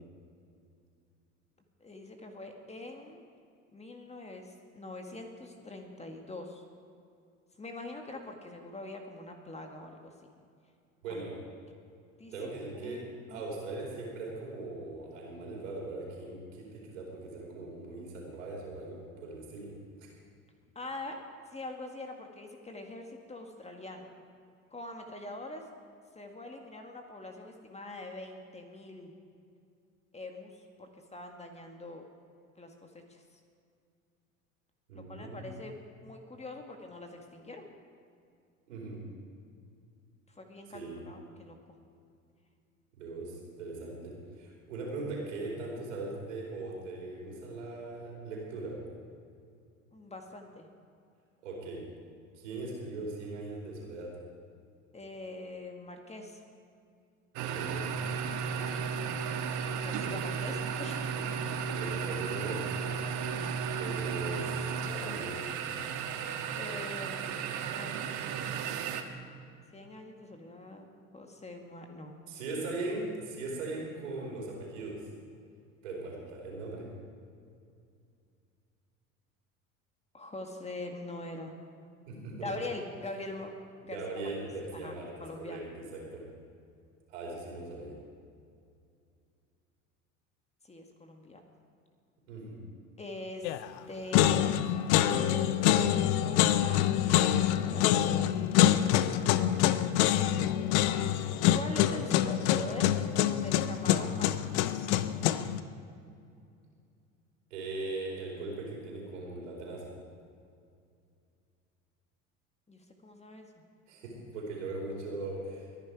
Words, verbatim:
Dice que fue en mil novecientos treinta y dos. Me imagino que era porque seguro había como una plaga o algo así. Bueno, Dice, tengo que decir que a Australia siempre hay como animales raros, ¿verdad? Que quite, quizá porque sean como muy salvajes o algo por el estilo. Ah, sí, algo así era porque dice que el ejército australiano con ametralladores se fue a eliminar una población estimada de veinte mil emus porque estaban dañando las cosechas. Lo cual me parece muy curioso porque no las extinguieron. Ujú. Fue bien Sí, calculado, qué loco. veo, es interesante. Una pregunta, ¿qué tanto sabes de o te gusta la lectura? Bastante. Ok, ¿quién escribió Cien años de soledad? Eh, Marqués, García Márquez. Correcto, es Cien años de soledad. Eh, Cien años de soledad, José, Ma- no. Sí está bien, sí está bien con los apellidos, pero falta el nombre. José no era. Gabriel, Gabriel Mo- García Gabriel Márquez, García ajá, Márquez, colombiano. correcto, exacto. Ah, yo sí no sabía. Sí, es colombiano. Ujú. Yeah. Este, ¿cuál es el superpoder del camarón Martínez? Eh, el golpe que tiene con la tenaza, ¿Y usted cómo sabe eso? porque yo veo mucho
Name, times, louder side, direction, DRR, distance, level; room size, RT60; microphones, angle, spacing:
voice 1, 1.8-3.2 3.7-6.6 7.6-10.1 11.1-11.2 12.2-12.3 12.8-13.5 20.8-21.2 21.5-24.1 24.7-25.6 26.1-29.1 30.1-30.5 30.8-32.1 32.6-33.2 34.9-35.7 36.0-37.7 40.4-41.6 49.9-50.7 54.9-56.4 59.8-61.1 66.6-68.1 69.7-70.9 71.1-72.2 80.1-81.5 82.4-83.6 83.8-84.0 84.2-84.3 84.7-85.7 90.6-91.4 93.0-93.6 93.9-98.3 98.8-99.6 101.5-103.0 103.3-104.9 112.7-113.5, left 2 dB, 15° left, 3 dB, 1.9 m, -43 dB
voice 2, 11.0-11.3 12.3-13.0 13.3-19.7 34.9-35.6 38.7-39.0 40.7-41.0 43.0-48.8 51.4-51.8 52.3-54.1 57.4-57.8 61.8-62.6 63.8-64.6 64.9-65.4 72.3-75.0 75.8-76.9 82.1-82.5 83.9-85.1 85.4-85.6 85.9-86.2 87.1-87.9 92.3-92.6 100.1-100.5 107.5-109.9 113.9-115.7, right 2 dB, 70° right, -2 dB, 4.7 m, -39 dB
sound 1, 57.4-69.0, right 6 dB, 50° right, 1.4 m, -34 dB
sound 2, 93.4-93.8 94.1-105.6, left 11 dB, 55° left, 0.8 m, -26 dB
22.0 x 10.5 x 4.9 m, 2.4 s
figure-of-eight pair, 70°, 40 cm